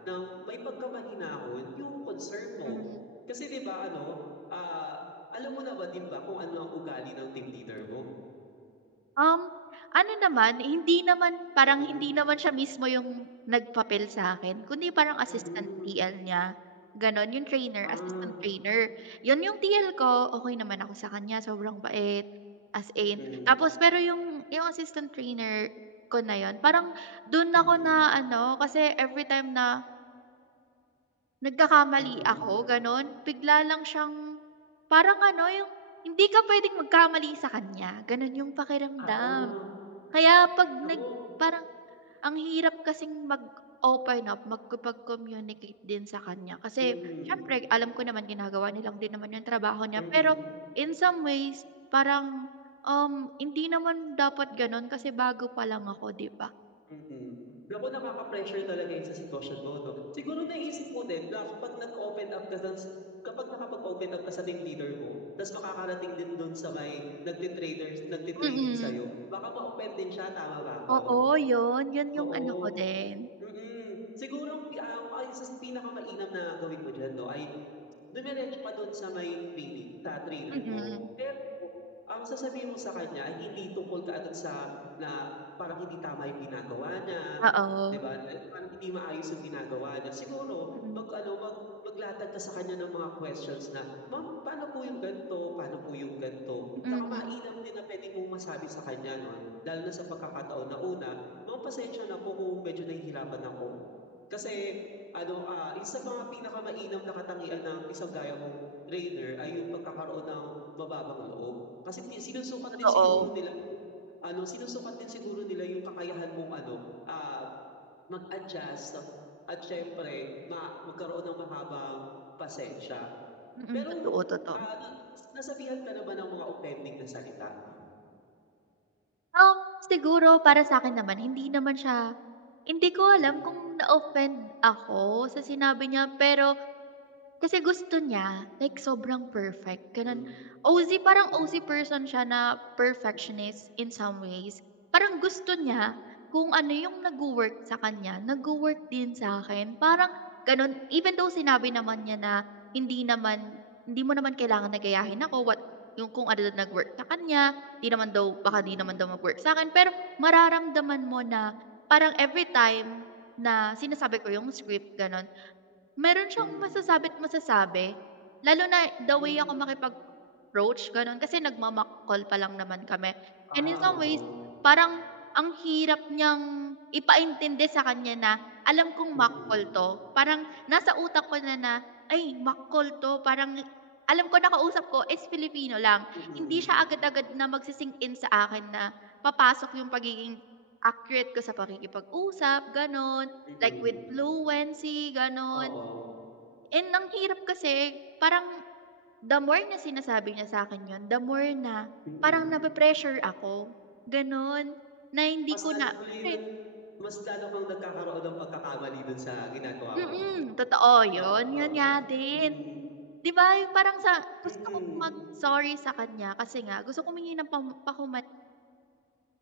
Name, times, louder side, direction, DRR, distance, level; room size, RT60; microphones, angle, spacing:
voice 1, 0.0-2.8 3.3-4.1 4.5-5.0 5.3-8.1 11.6-12.0 15.3-16.0 17.8-18.4 23.0-23.5 27.5-28.0 32.0-32.4 39.0-39.7 40.9-41.2 46.8-47.3 49.9-50.4 56.9-57.4 57.7-62.9 63.2-71.1 72.1-72.7 73.4-77.5 78.1-80.9 81.2-81.3 81.6-81.7 82.1-84.7 85.0-87.4 87.9-90.7 90.9-91.6 91.8-96.6 97.0-99.4 99.6-101.2 101.5-103.8 104.3-104.7 105.1-108.6 108.9-110.5 110.8-111.5 111.8-113.8 114.2-116.8 117.1-117.5 118.1-119.0 119.5-122.0 122.4-123.1 123.7-124.2 124.5-127.8 133.1-133.4 140.0-140.3 141.3-141.4 149.2-149.3 158.5-158.9 166.4-166.7 169.2-169.5 173.5-174.3 179.1-179.6 186.1-186.6 193.5-194.0 195.5-196.0 202.0-202.6 205.5-206.4 207.0-210.3 211.1-212.0 212.3-212.8 214.4-215.1, left 1 dB, 60° left, 0 dB, 4.4 m, -38 dB
voice 2, 2.7-3.0 9.2-16.5 16.9-18.0 18.2-22.2 22.7-23.2 23.5-25.7 26.1-29.8 31.4-34.4 34.9-35.7 36.0-39.5 40.1-41.0 41.4-41.6 42.2-43.5 43.8-47.0 47.3-50.3 50.8-51.6 51.9-52.5 52.8-56.5 68.4-69.0 70.9-73.3 80.5-81.1 87.4-88.0 90.8-91.0 96.8-97.4 112.8-113.3 123.6-124.7 129.3-129.6 129.9-132.1 132.7-136.6 137.4-140.2 140.6-144.5 144.9-145.9 146.3-147.5 147.8-150.1 150.5-152.4 152.7-153.6 153.9-155.5 156.0-156.8 157.1-157.5 157.8-159.9 160.2-161.5 161.9-163.1 163.4-165.3 166.0-167.9 168.4-169.9 170.5-173.1 173.5-174.2 174.6-175.0 175.3-178.4 178.7-181.8 182.1-183.6 184.1-186.1 186.4-188.9 189.2-190.4 190.8-193.3 193.6-195.7 196.7-198.6 199.2-201.9 202.2-203.7 204.1-204.7 205.1-205.9 206.2-206.4 210.0-212.5 213.2-214.2 214.9-215.1 215.4-218.2, right 5 dB, 80° right, 16 dB, 0.6 m, -26 dB
21.5 x 19.5 x 9.0 m, 2.6 s
head